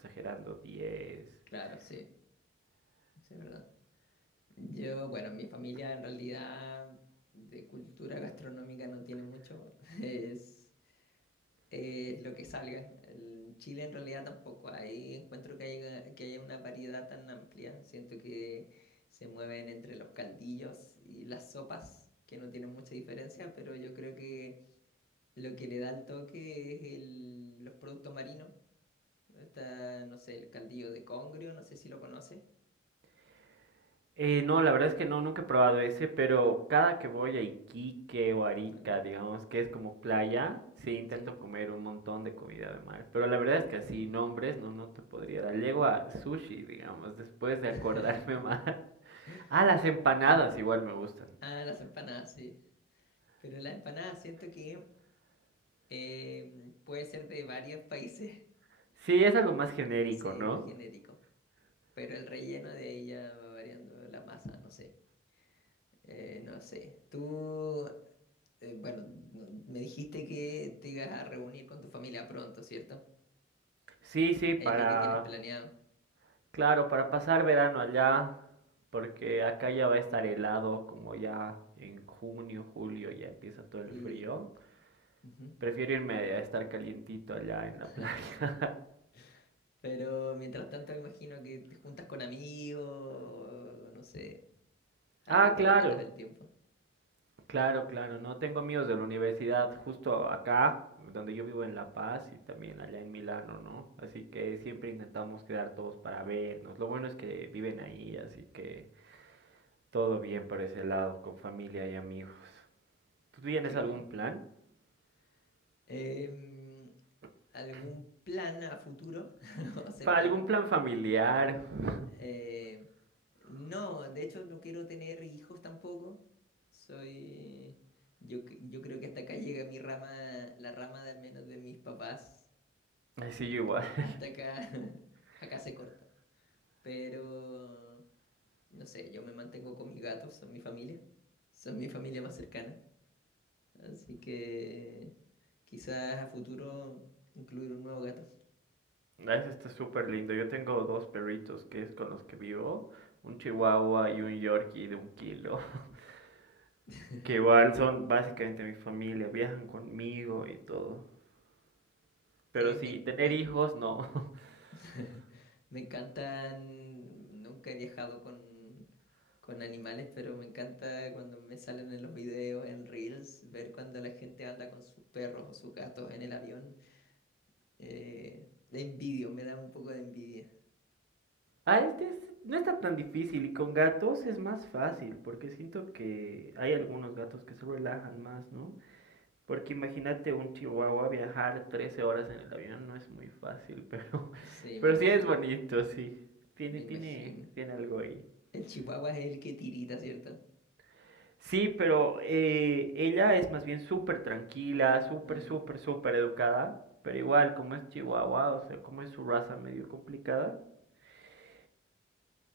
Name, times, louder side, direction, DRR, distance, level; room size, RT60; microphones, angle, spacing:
voice 1, 0.2-1.2 34.2-48.8 49.1-51.1 59.0-60.6 74.0-75.2 76.5-78.3 78.9-84.5 85.6-88.7 95.3-96.0 97.5-108.8 109.1-109.2 109.9-112.6 113.4-114.4 120.1-122.0 133.2-134.1 149.2-156.3 157.2-161.0 162.5-164.7 181.7-182.2 182.4-188.7 189.5-196.1 196.6-198.2 201.4-206.7 207.0-210.6 211.2-211.6, right 4 dB, 55° right, 8 dB, 0.4 m, -32 dB
voice 2, 1.5-2.0 3.3-3.6 4.6-7.0 7.3-10.5 11.7-22.0 22.3-24.5 25.4-28.5 29.3-32.4 38.7-39.0 41.1-41.3 47.7-48.2 49.3-49.5 51.4-52.5 53.4-54.8 55.9-58.4 60.2-61.2 62.0-64.9 66.0-67.9 68.6-73.0 74.6-75.7 83.8-84.3 85.2-85.6 87.8-88.5 89.1-89.5 89.8-94.4 95.3-96.3 113.7-114.0 115.9-116.9 117.5-120.4 122.2-122.9 123.5-126.2 126.7-127.7 128.2-132.3 133.4-133.6 134.0-135.0 135.4-135.9 136.8-138.0 138.7-141.0 141.6-142.8 143.8-145.1 145.7-147.0 147.3-148.3 156.9-157.4 162.5-163.0 163.2-163.3 164.7-168.8 169.5-177.1 177.8-180.5 194.4-195.3 196.7-197.5 198.5-200.4 205.2-205.6, left 1 dB, 55° left, 6 dB, 0.6 m, -43 dB
5.4 x 2.3 x 2.5 m, 0.72 s
head